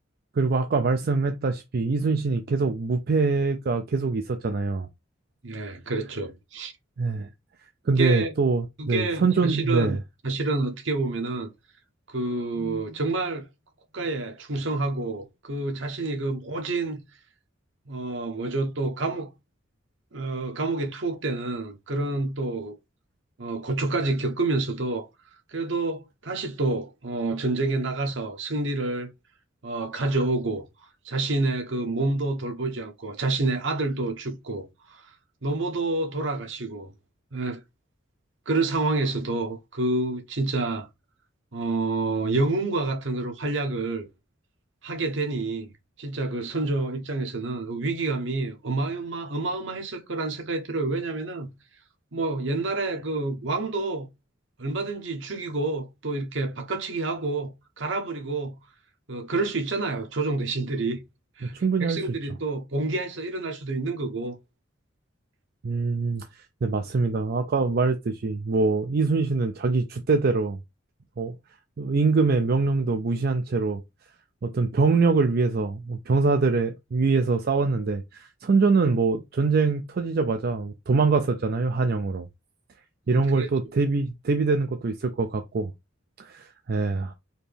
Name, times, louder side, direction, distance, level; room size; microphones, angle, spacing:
voice 1, 0.4-4.9 7.0-7.3 7.9-10.0 61.4-62.1 65.6-70.6 71.2-71.4 71.8-73.8 74.4-82.2 83.1-85.7 86.2-87.1, right 4 dB, 50° right, 0.4 m, -24 dB
voice 2, 5.4-6.7 8.0-8.3 8.8-10.0 10.2-11.5 12.1-13.5 13.9-17.0 17.9-19.3 20.1-22.7 23.4-25.1 25.5-29.1 29.6-30.6 31.0-35.0 35.4-36.9 37.3-37.6 38.5-40.9 41.5-44.1 44.8-45.7 46.0-51.5 52.1-54.1 54.6-58.6 59.1-61.0 61.4-64.4 83.1-83.5, right 2 dB, 70° right, 1.0 m, -28 dB
4.3 x 2.8 x 3.3 m
head